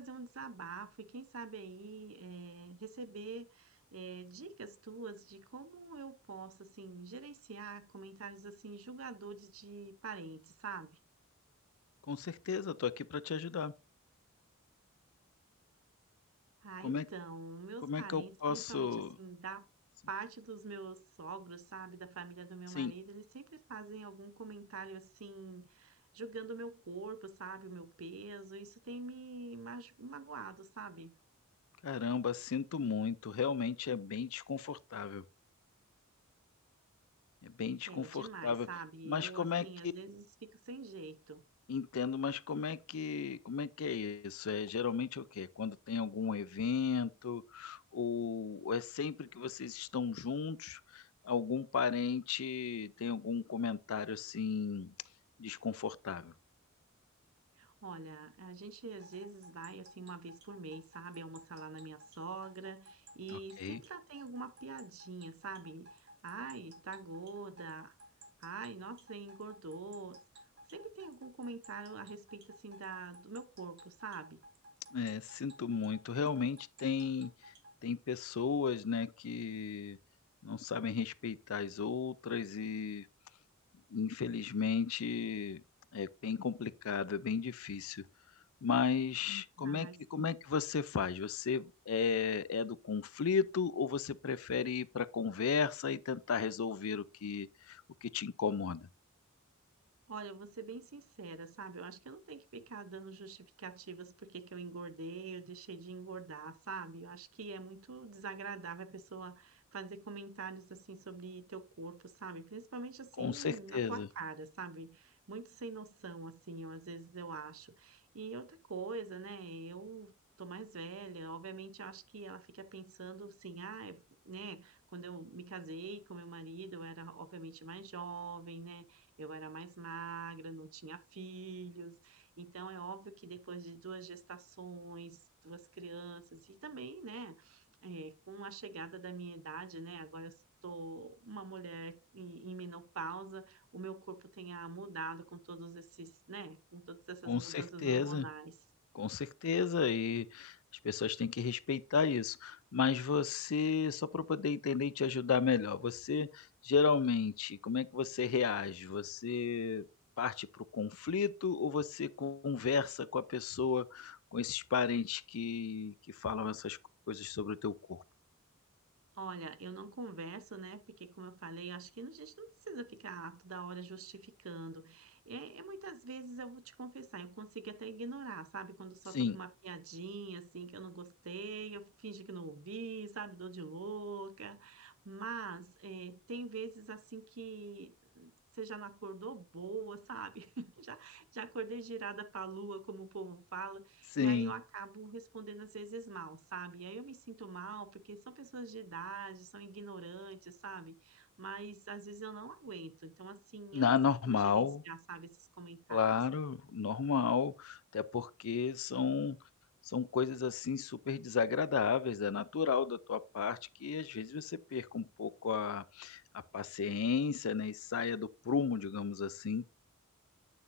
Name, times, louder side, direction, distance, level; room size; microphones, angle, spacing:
voice 1, 0.0-10.9 16.6-19.6 20.1-31.1 37.9-41.4 57.6-68.0 68.4-70.2 70.7-74.4 89.6-90.4 100.1-120.1 120.4-140.4 140.6-148.5 169.1-203.9 204.3-206.1, right 4 dB, 75° right, 0.8 m, -45 dB
voice 2, 12.1-13.7 16.8-17.1 17.8-19.2 22.7-22.9 31.8-35.2 37.4-38.7 39.1-39.9 41.7-54.9 55.4-56.3 63.3-63.8 74.9-77.3 77.8-80.0 80.4-83.0 83.9-85.6 85.9-88.0 88.6-98.9 113.2-114.1 147.3-148.3 148.9-150.5 150.8-159.8 160.2-165.9 166.2-166.8 167.1-168.0 179.1-179.4 194.2-194.5 203.7-204.8 205.9-209.4 209.9-219.7, left 6 dB, 85° left, 0.5 m, -34 dB
sound 1, 59.0-77.7, right 1 dB, 55° right, 2.0 m, -55 dB
8.8 x 7.0 x 2.6 m
head